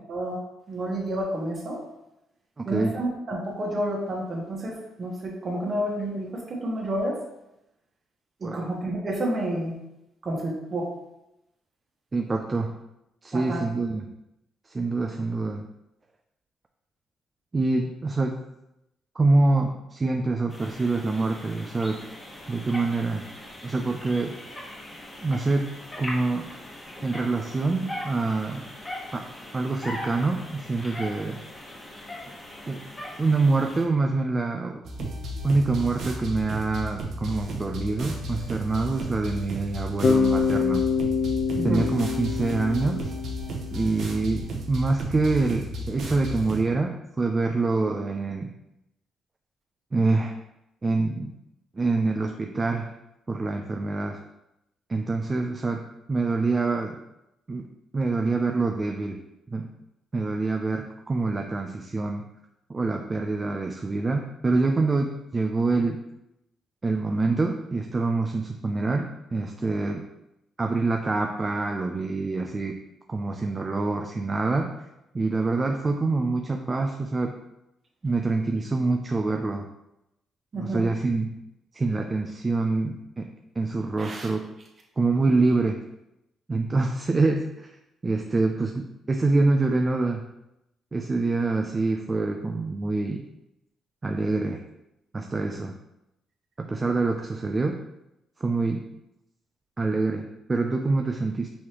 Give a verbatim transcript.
no, no lidiaba con eso. Okay. Y no, tampoco lloro tanto, entonces, no sé, como que una vez me dijo, es que tú no lloras. Y wow. como que eso me conflictó. Me impactó. Sí, Ajá. sin duda. Sin duda, sin duda. Y, o sea, ¿cómo sientes o percibes la muerte? O sea, ¿de qué manera? O sea, porque, no sé, como en relación a, a algo cercano, siento que una muerte, o más bien la única muerte que me ha como dolido, consternado, es la de mi abuelo materno. Tenía como quince años y más que el hecho de que muriera fue verlo en, eh, en, en el hospital por la enfermedad. Entonces, o sea, me dolía, me dolía verlo débil, me, me dolía ver como la transición o la pérdida de su vida, pero ya cuando llegó el, el momento y estábamos en su funeral, este, abrí la tapa, lo vi así como sin dolor, sin nada, y la verdad fue como mucha paz, o sea, me tranquilizó mucho verlo, o sea, ya sin, sin la tensión en, en su rostro, como muy libre. Entonces, este, pues ese día no lloré nada. Ese día así fue como muy alegre hasta eso. A pesar de lo que sucedió, fue muy alegre. ¿Pero tú cómo te sentiste?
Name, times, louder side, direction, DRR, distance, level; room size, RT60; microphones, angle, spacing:
voice 1, 0.1-0.4 0.7-1.8 2.6-7.2 8.4-9.7 10.2-10.9 13.3-13.6 41.6-41.8 80.5-80.8 84.0-84.3, right 1 dB, 45° right, -2 dB, 1.3 m, -30 dB
voice 2, 2.6-3.0 8.4-8.7 12.1-12.7 13.2-14.1 14.7-15.7 17.5-18.4 19.2-22.0 22.5-23.3 23.6-24.4 25.2-25.7 26.0-26.5 27.0-28.6 29.1-31.4 32.7-32.8 33.2-35.1 35.4-40.8 41.6-43.1 43.7-48.5 49.9-50.4 50.8-51.3 51.7-52.9 53.3-54.2 54.9-57.0 57.5-57.7 57.9-59.2 59.5-59.7 60.1-62.3 62.7-66.0 66.8-70.0 70.6-72.8 73.1-74.8 75.1-77.4 78.0-79.7 80.5-81.4 81.7-83.3 83.6-84.4 85.0-85.8 86.5-87.7 88.0-90.3 90.9-93.2 94.0-94.6 95.1-95.8 96.6-97.8 98.4-98.9 99.8-101.5, right 3 dB, 25° right, 3 dB, 0.4 m, -26 dB
sound 1, 20.5-33.9, left 1 dB, 25° left, 1.2 m, -40 dB
sound 2, 34.8-46.6, equal, 65° right, 0.8 m, -34 dB
Bass guitar, 40.0-44.1, left 5 dB, 60° left, 0.6 m, -25 dB
5.4 x 3.2 x 2.9 m, 0.87 s
cardioid pair, 90°, 0 cm